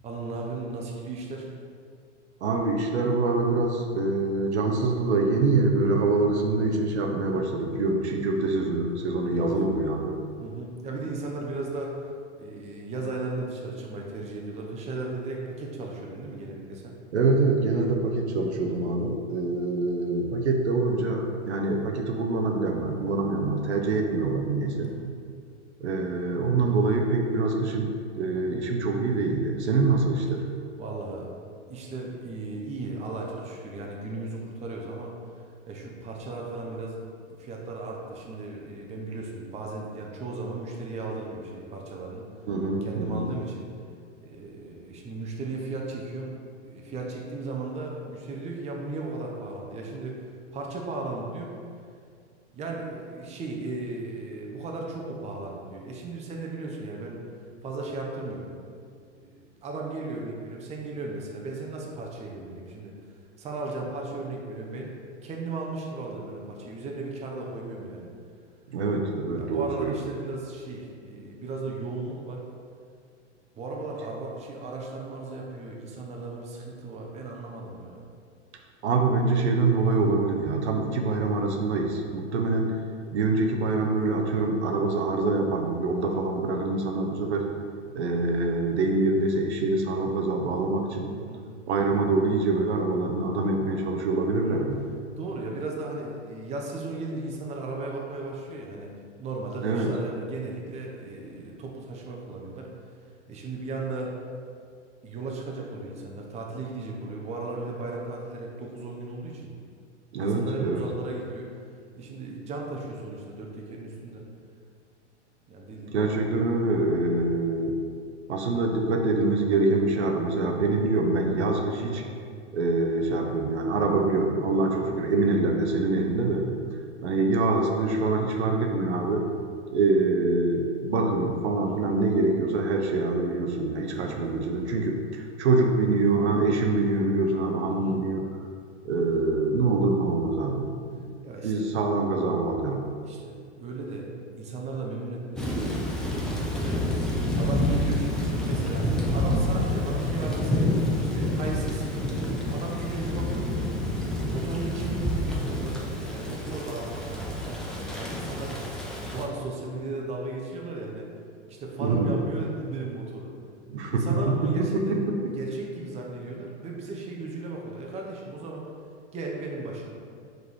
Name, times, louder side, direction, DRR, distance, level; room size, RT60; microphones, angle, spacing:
voice 1, 0.0-1.5 7.2-7.5 9.3-9.5 10.4-11.9 12.4-16.9 18.6-18.9 24.8-25.1 30.8-31.3 31.7-35.1 35.4-37.0 37.3-42.2 42.8-43.7 44.2-46.3 46.6-50.2 50.5-51.5 52.5-57.2 57.6-58.5 59.2-62.9 63.4-64.9 65.2-68.1 69.3-72.4 73.6-78.0 82.3-82.6 91.1-91.4 94.4-94.6 95.2-98.9 99.2-102.7 103.3-104.1 105.0-109.5 110.2-111.5 111.9-114.2 115.5-116.5 117.1-117.2 121.8-122.1 124.6-124.9 131.6-131.9 133.9-134.2 137.6-138.0 141.2-141.7 143.0-144.1 144.3-147.0 147.3-153.7 154.2-158.6 159.1-161.1 161.5-163.3 163.9-165.0 165.3-168.7 169.1-170.0, right 3 dB, 20° right, -1 dB, 0.8 m, -36 dB
voice 2, 2.4-10.2 17.1-24.9 25.8-30.4 42.5-43.3 68.7-70.0 78.8-82.8 83.1-87.5 87.9-91.1 91.7-94.8 99.6-99.9 110.1-110.8 115.9-117.8 118.3-122.0 122.5-126.5 127.0-129.3 129.7-138.2 138.8-140.7 140.9-141.1 141.4-142.9 161.8-162.2 163.7-165.3, right 3 dB, 65° right, 2 dB, 0.9 m, -25 dB
Thunder / Rain, 145.4-159.2, left 1 dB, ahead, 0.5 m, -28 dB
5.2 x 3.9 x 4.8 m, 2.2 s
figure-of-eight pair, 100°, 36 cm